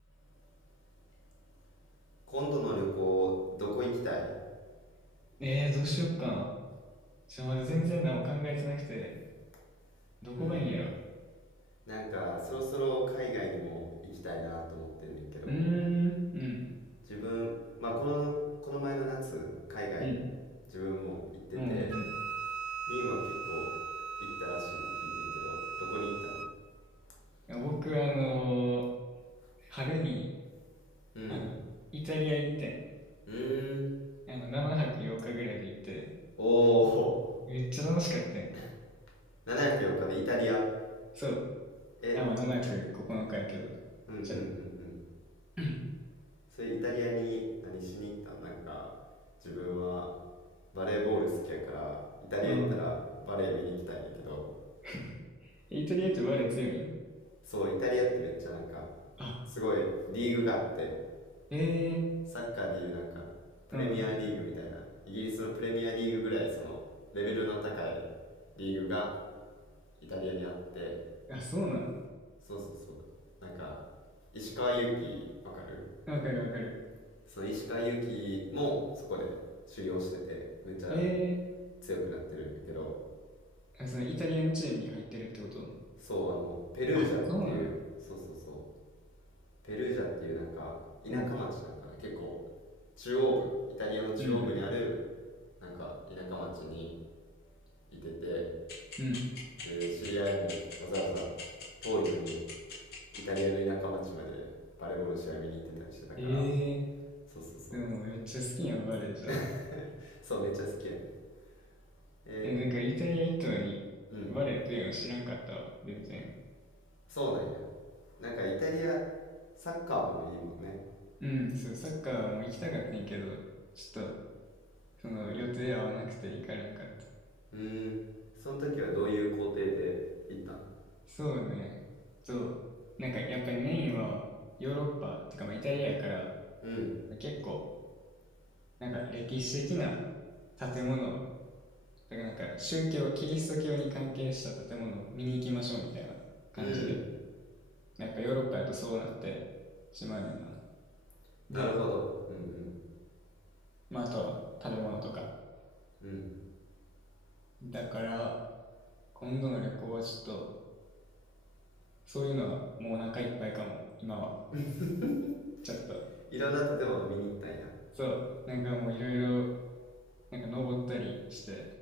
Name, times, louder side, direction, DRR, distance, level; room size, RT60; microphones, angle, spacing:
voice 1, 2.3-4.4 10.4-10.8 11.9-13.8 14.2-15.6 17.1-17.5 17.8-18.3 18.6-20.1 20.7-21.2 21.5-21.9 22.9-23.6 24.4-26.3 31.1-31.4 33.3-33.8 36.4-37.1 38.5-38.6 39.5-40.7 42.0-42.2 44.1-44.9 46.6-48.9 49.4-50.0 50.7-52.0 52.3-54.4 57.5-58.9 59.5-60.9 62.3-63.3 63.7-66.8 67.1-68.0 68.6-69.1 70.1-70.9 72.5-72.6 72.9-73.0 73.4-73.7 74.3-75.2 75.5-75.8 77.4-78.8 79.1-79.3 79.7-81.0 81.8-82.9 86.0-87.7 88.1-88.2 88.5-88.6 89.7-90.7 91.0-92.3 93.0-93.5 93.8-94.9 95.6-96.9 98.0-98.4 99.6-101.3 101.8-102.4 103.2-104.4 104.8-105.9 106.2-106.4 109.3-111.0 112.3-112.5 114.1-114.3 117.1-117.6 118.2-119.0 119.6-120.8 127.5-128.0 128.4-129.9 130.5-130.6 136.6-136.9 146.6-147.0 151.5-152.7 156.0-156.2 164.5-165.3 166.3-167.7, equal, 65° left, -3 dB, 1.2 m, -34 dB
voice 2, 5.4-6.5 7.3-9.1 10.2-10.9 15.5-16.6 20.0-20.3 21.5-22.1 27.5-28.9 29.6-30.3 31.3-31.6 31.9-32.8 34.3-36.1 37.5-38.5 41.1-41.4 42.1-43.7 44.2-44.4 45.6-45.8 52.4-52.8 54.8-55.2 55.4-56.9 59.2-59.4 61.5-62.0 63.7-64.2 71.3-71.9 76.1-76.7 80.9-81.4 83.7-85.7 86.9-87.6 91.1-91.3 94.2-94.6 99.0-99.2 106.2-106.8 107.7-109.4 112.4-113.8 114.2-116.3 121.2-123.4 123.7-124.1 125.0-126.9 131.1-131.8 132.2-132.5 133.0-134.2 134.6-136.3 137.2-137.6 138.8-139.9 140.6-141.2 142.1-146.1 146.5-147.0 148.0-149.4 149.9-150.5 151.5-151.7 153.9-154.3 154.6-155.2 157.6-158.3 159.2-160.4 162.1-164.3 165.6-166.0 167.9-168.2 168.5-169.5 170.3-171.6, equal, 5° right, -5 dB, 0.8 m, -34 dB
Wind instrument woodwind instrument, 21.9-26.5, right 6 dB, 90° right, 0.4 m, -39 dB
sound 1, 98.7-103.4, left 6 dB, 45° left, 1.2 m, -43 dB
5.1 x 2.6 x 3.7 m, 1.5 s
head